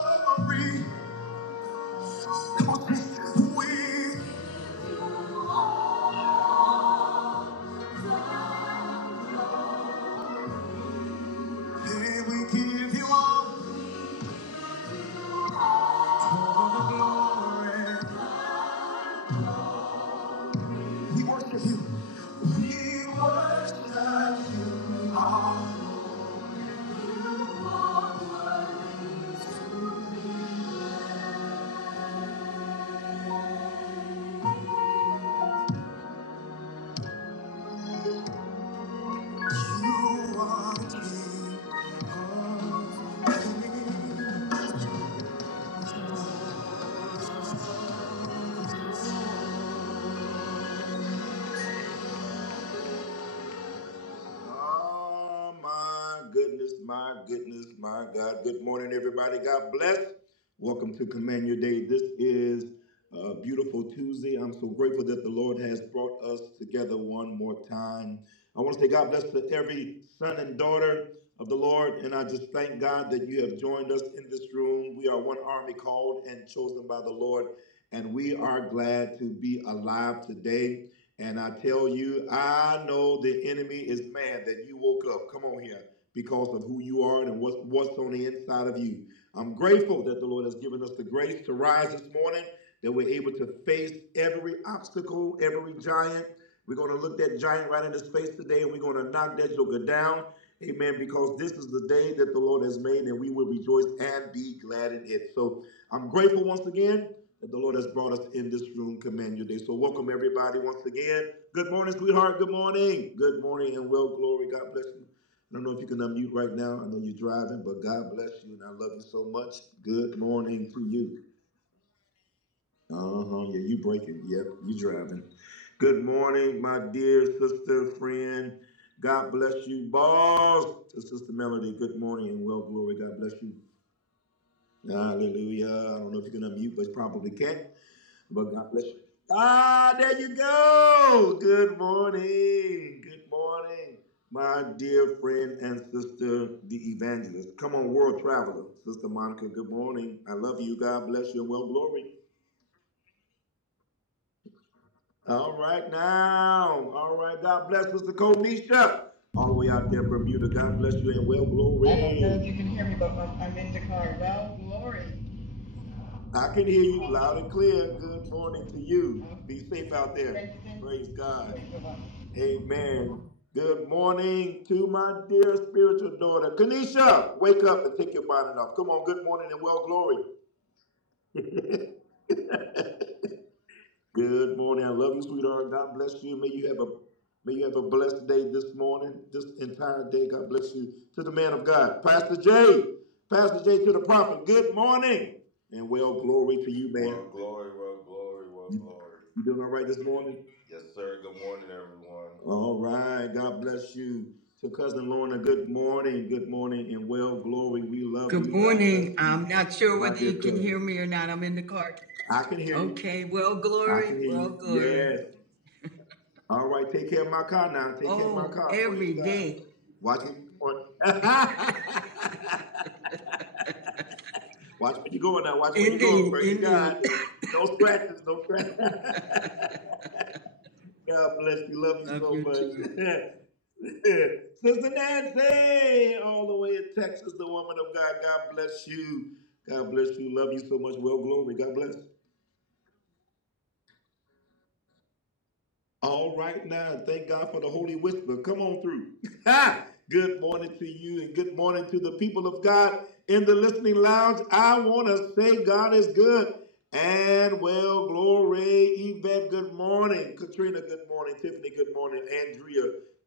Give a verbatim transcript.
Glory. Come on, say, with here we give you all, all the glory. We worship you. We worship you, our you are the King of Kings. Oh my goodness, my goodness, my God. Good morning, everybody. God bless. Welcome to Command Your Day. This is a beautiful Tuesday. I'm so grateful that the Lord has brought us together one more time. I want to say God bless to every son and daughter of the Lord, and I just thank God that you have joined us in this room. We are one army called and chosen by the Lord, and we are glad to be alive today. And I tell you, I know the enemy is mad that you woke up. Come on here. Because of who you are and what's, what's on the inside of you. I'm grateful that the Lord has given us the grace to rise this morning, that we're able to face every obstacle, every giant. We're going to look that giant right in his face today, and we're going to knock that joker down. Amen. Because this is the day that the Lord has made, and we will rejoice and be glad in it. So I'm grateful once again that the Lord has brought us in this room, Command Your Day. So welcome everybody once again. Good morning, sweetheart. Good morning. Good morning and well glory. God bless you. I don't know if you can unmute right now. I know you're driving, but God bless you, and I love you so much. Good morning to you. Uh-huh. Yeah, you breaking. Yep, you driving. Good morning, my dear sister, friend. God bless you. Boss to Sister Melody. Good morning and well glory. God bless you. Hallelujah. I don't know if you can unmute, but you probably can't. But God bless you. Ah, there you go. Good morning. Good morning. My dear friend and sister, the evangelist. Come on, world traveler. Sister Monica, good morning. I love you. God bless you and well glory. All right now. All right. God bless Sister Konisha. All the way out there in Bermuda. God bless you and well glory. I don't know if you can hear me, but I'm in the car. Well glory. I can hear you loud and clear. Good morning to you. Be safe out there. Praise God. Amen. Good morning to my dear spiritual daughter. Kanisha, wake up and take your bonnet off. Come on, good morning and well glory. Good morning. I love you, sweetheart. God bless you. May you have a may you have a blessed day this morning, this entire day. God bless you. To the man of God, Pastor Jay. Pastor Jay to the prophet. Good morning and well glory to you, man. Well glory, well glory, well glory. You doing all right this morning? Yes, sir. Good morning, everyone. All right. God bless you. To Cousin Lorna, good morning. Good morning and well glory. We love good you. Good morning. I'm not sure whether you can hear me or not. I'm in the car. I can hear you. Okay. Well glory. Well glory. Yes. All right. Take care of my car now. Take oh, care of my car. Every day. Watch it. Watch where you're going now. Watch where you're going. Praise God. No scratches. No scratches. God bless you. Love you Love so you much. Sister Nancy, all the way in Texas, the woman of God. God bless you. God bless you. Love you so much. Well glory. God bless. All right now. Thank God for the Holy Whisper. Come on through. Good morning to you and good morning to the people of God in the listening lounge. I want to say God is good and well glory. Yvette, good morning. Katrina, good morning. Tiffany, good morning. Andrea,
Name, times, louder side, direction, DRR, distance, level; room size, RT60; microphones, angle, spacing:
voice 1, 0.0-60.0 60.6-62.6 63.1-66.4 66.7-68.2 68.6-69.9 70.2-71.0 71.4-77.4 77.9-80.8 81.2-85.8 86.2-89.0 89.3-92.4 92.8-96.2 96.7-100.2 100.6-105.5 105.9-107.1 107.4-111.2 111.5-114.8 115.5-119.5 119.8-121.1 122.9-128.5 129.0-130.6 130.9-133.5 134.8-137.6 138.3-138.8 139.3-143.9 144.3-152.0 155.3-158.9 159.4-162.4 166.3-170.4 170.8-171.6 172.3-173.2 173.5-180.2 181.3-181.8 182.4-182.8 184.1-186.9 187.5-190.9 191.2-192.8 193.3-195.3 195.7-197.2 198.7-198.8 199.4-200.4 202.4-204.2 204.6-209.4 210.0-210.7 212.3-212.9 213.9-215.2 216.5-219.4 220.0-220.3 220.6-220.7 221.0-222.8 223.3-223.9 224.8-227.1 227.5-230.2 231.1-233.2 233.8-234.3 234.6-239.2 239.7-241.9 246.0-249.0 249.5-249.7 250.1-252.9 253.3-256.5 256.9-262.9, left 3 dB, 85° left, 7 dB, 2.4 m, -27 dB
voice 2, 159.3-166.6 167.0-168.9 169.2-169.8 170.3-173.2, left 1 dB, 35° left, 4 dB, 2.1 m, -32 dB
voice 3, 197.0-199.3 200.0-202.4, left 1 dB, 20° left, 2 dB, 6.0 m, -41 dB
voice 4, 208.3-212.3 212.7-215.0 218.0-219.5 221.8-221.9 225.7-227.6 232.1-232.9, right 3 dB, 50° right, 10 dB, 1.6 m, -27 dB
19.0 x 13.0 x 5.0 m, 0.40 s
head